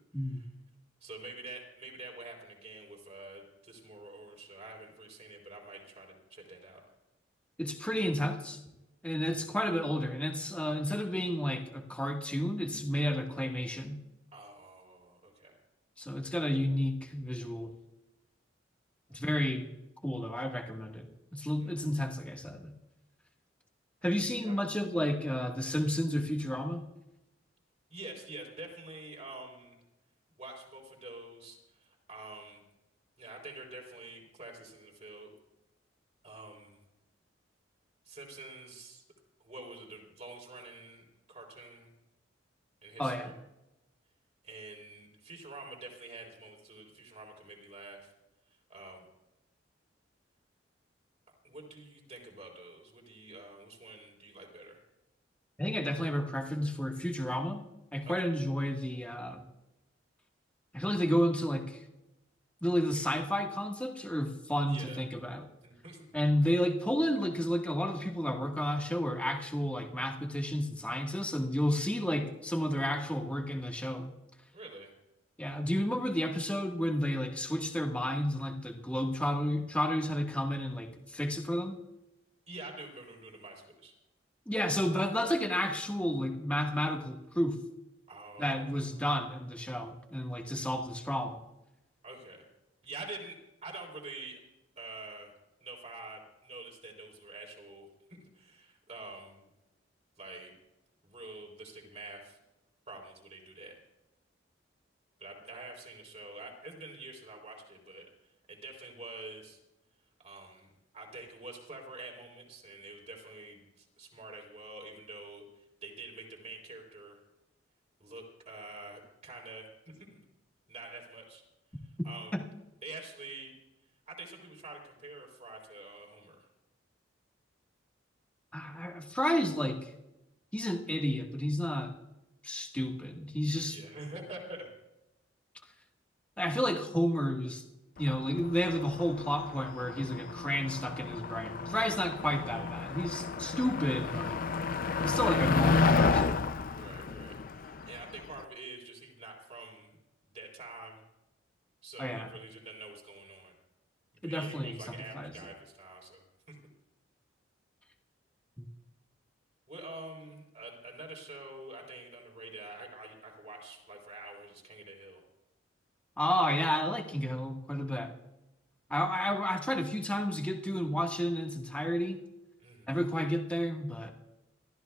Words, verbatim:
Mm. So maybe that maybe that will happen again with uh, this moral overture. I haven't really seen it, but I might try to check that out. It's pretty intense, and it's quite a bit older. And it's uh, instead of being like a cartoon, it's made out of claymation. Oh, okay. So it's got a unique visual. It's very cool, though. I recommend it. It's it's intense, like I said. Have you seen much of like uh, The Simpsons or Futurama? Yes, yes, definitely. Um, watched both of those. Um, yeah, I think they're definitely classics in the field. Um, Simpsons, what was it, the longest running cartoon in history? Oh, yeah. And Futurama definitely had its moments too. Futurama could make me laugh. Um, what do you think about those? What do you, uh, which one do you like better? I think I definitely have a preference for Futurama. I quite enjoy the, uh, I feel like they go into like, really the sci-fi concepts are fun yeah. to think about. And they like pull in, like, cause like a lot of the people that work on that show are actual like mathematicians and scientists, and you'll see like some of their actual work in the show. Really? Yeah. Do you remember the episode when they like switched their minds and like the Globetrotters had to come in and like fix it for them? Yeah, I do remember them doing the mind switch. Yeah, so that, that's like an actual like mathematical proof um, that was done in the show, and like to solve this problem. Okay. Yeah, I didn't. I don't really. Seen the show. I, it's been years since I watched it, but it definitely was. Um, I think it was clever at moments, and it was definitely smart as well. Even though they did make the main character look uh, kind of not as much. Um, they actually, I think some people try to compare Fry to uh, Homer. Uh, Fry is like, he's an idiot, but he's not stupid. He's just. Yeah. I feel like Homer's, you know, like they have like a whole plot point where he's like a crayon stuck in his brain. Fry's not quite that bad. He's stupid, but he's still like a normal person. Yeah, I think part of it is just he's not from that time, so oh, yeah. he really just doesn't know what's going on. It but definitely exemplifies like it. Time, so. Well, um, a, another show I think underrated. I I, I could watch like for hours. Is King of the Hill. Oh yeah, I like King of the Hill quite a bit. I, I I've tried a few times to get through and watch it in its entirety. Mm-hmm. Never quite get there, but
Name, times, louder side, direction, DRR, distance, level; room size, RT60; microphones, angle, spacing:
voice 1, 1.0-6.8 9.2-9.5 14.3-15.6 19.1-19.4 21.6-21.9 24.2-24.5 27.9-29.8 30.4-32.6 33.2-35.3 36.2-36.8 38.0-39.0 39.4-41.9 42.8-43.4 44.4-48.1 48.7-49.0 51.4-54.8 58.0-58.3 64.6-65.0 65.6-66.2 74.5-74.9 82.5-83.9 88.1-88.7 92.0-92.5 92.8-93.4 93.6-94.4 94.8-95.3 95.6-99.4 100.2-100.6 101.0-102.4 102.9-103.8 105.2-108.1 108.5-109.6 110.2-117.2 118.0-120.0 120.7-121.4 122.0-122.4 122.8-123.5 124.1-126.5 133.6-134.7 142.4-142.7 146.7-150.0 150.3-151.0 151.8-153.5 154.1-156.6 159.7-165.2 172.6-172.9, right 2 dB, 35° right, 1 dB, 3.8 m, -47 dB
voice 2, 7.6-8.6 9.0-14.0 16.0-17.7 19.1-19.7 20.0-22.7 24.0-26.8 43.0-43.3 55.6-57.6 57.9-59.4 60.7-61.8 62.6-65.4 66.1-74.1 75.4-81.8 84.4-87.6 88.4-91.4 122.3-122.4 128.5-129.9 130.5-131.9 132.4-133.8 136.4-137.6 138.0-144.4 145.0-146.5 152.0-152.3 154.2-154.8 155.1-155.4 158.6-158.7 166.2-168.1 168.9-172.2 172.9-174.1, equal, 5° left, 2 dB, 1.6 m, -31 dB
Motor vehicle (road), 138.0-148.4, left 4 dB, 50° left, 0.5 m, -31 dB
27.5 x 14.0 x 2.4 m, 0.93 s
head